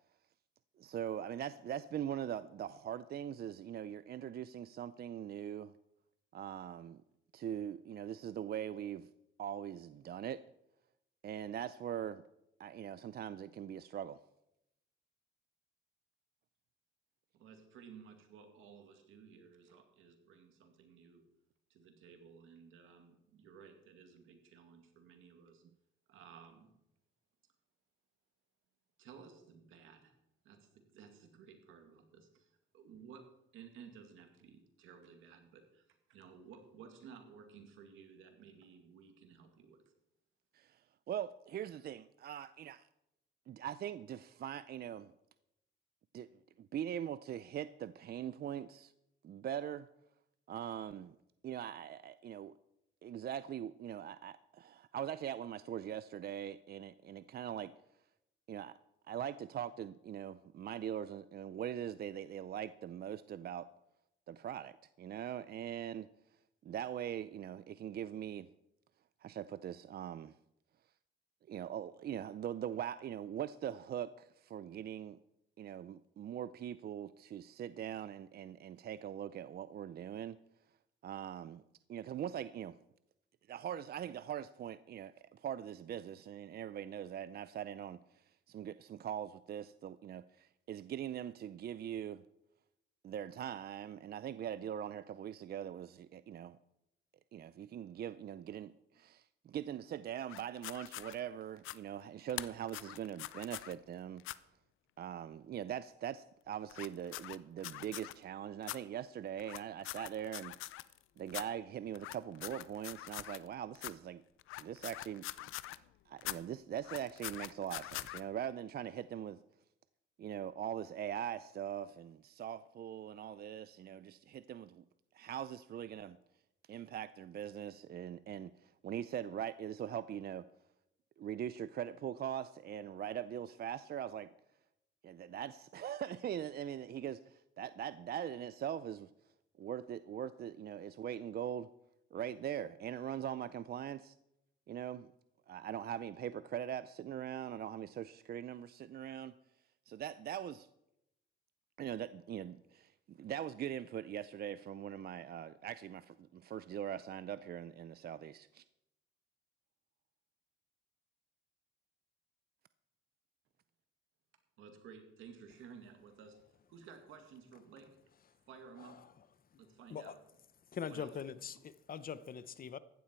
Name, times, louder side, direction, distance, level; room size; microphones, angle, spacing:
voice 1, 0.8-5.7 6.3-7.0 7.3-9.1 9.4-10.4 11.2-12.2 12.6-14.2 40.5-40.8 41.1-42.9 43.5-45.1 46.1-46.3 46.6-48.9 49.2-49.9 50.5-51.2 51.4-52.6 53.0-57.7 58.5-58.7 59.1-63.7 64.3-64.7 65.0-66.1 66.6-68.5 69.2-70.3 71.5-75.2 75.6-80.4 81.0-81.6 81.9-82.8 83.5-92.2 93.0-96.6 97.3-104.2 105.0-110.5 111.2-114.2 114.6-115.3 115.7-115.8 116.1-119.4 120.2-124.8 125.1-126.2 126.7-130.5 131.2-134.3 135.0-139.1 139.6-141.7 142.1-144.1 144.7-145.1 145.5-149.3 149.9-150.7 151.8-158.6, right 10 dB, 50° right, 0.5 m, -42 dB
voice 2, 17.3-21.3 21.7-25.6 26.1-26.7 29.0-30.2 30.4-39.8 164.6-168.0 168.5-169.0 169.6-170.2 170.8-171.1, right 6 dB, 90° right, 2.3 m, -56 dB
sound 1, 100.3-101.1 101.6-101.8 102.3-103.7 104.2-104.4 106.7-108.1 108.6-108.8 109.4-111.0 111.3-111.4 111.9-113.5 113.7-113.9 114.4-115.8 116.2-116.4 116.8-118.2, left 16 dB, 90° left, 0.5 m, -44 dB
voice 3, 168.8-169.3 169.5-169.6 169.9-170.2 170.7-172.8, left 7 dB, 45° left, 0.8 m, -43 dB
15.5 x 11.5 x 4.5 m
cardioid pair, 90°, 20 cm